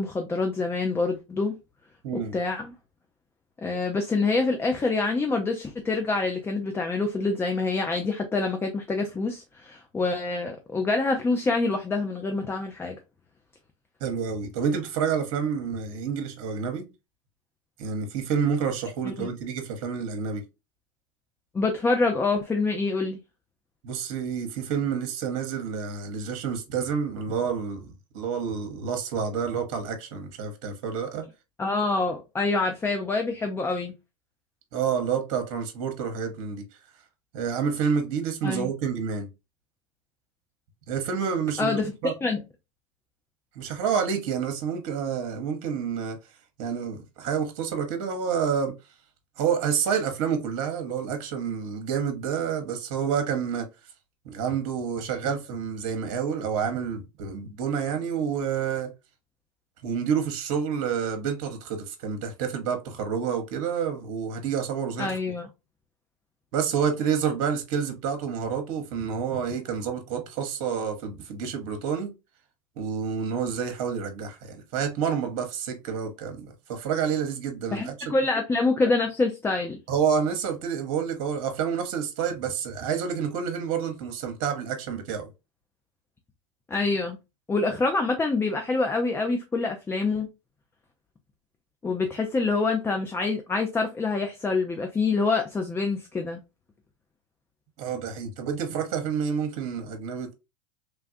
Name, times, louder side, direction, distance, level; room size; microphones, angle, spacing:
voice 1, 0.0-1.6 2.1-2.7 3.6-13.0 19.0-19.3 21.5-23.2 31.6-33.9 38.4-38.7 41.6-41.9 42.2-42.4 65.0-65.5 77.7-79.8 86.7-87.2 87.5-90.3 91.8-96.4, left 3 dB, 15° left, 0.5 m, -26 dB
voice 2, 2.0-2.4 14.0-16.9 17.8-20.4 23.8-31.2 34.7-36.6 37.3-39.3 40.9-42.1 43.6-46.2 46.6-48.7 49.4-53.6 54.2-58.9 59.8-65.1 66.5-72.1 72.8-78.1 79.9-85.3 97.8-100.3, right 7 dB, 55° right, 0.9 m, -29 dB
3.3 x 2.2 x 2.6 m
hypercardioid pair, 90°, 18 cm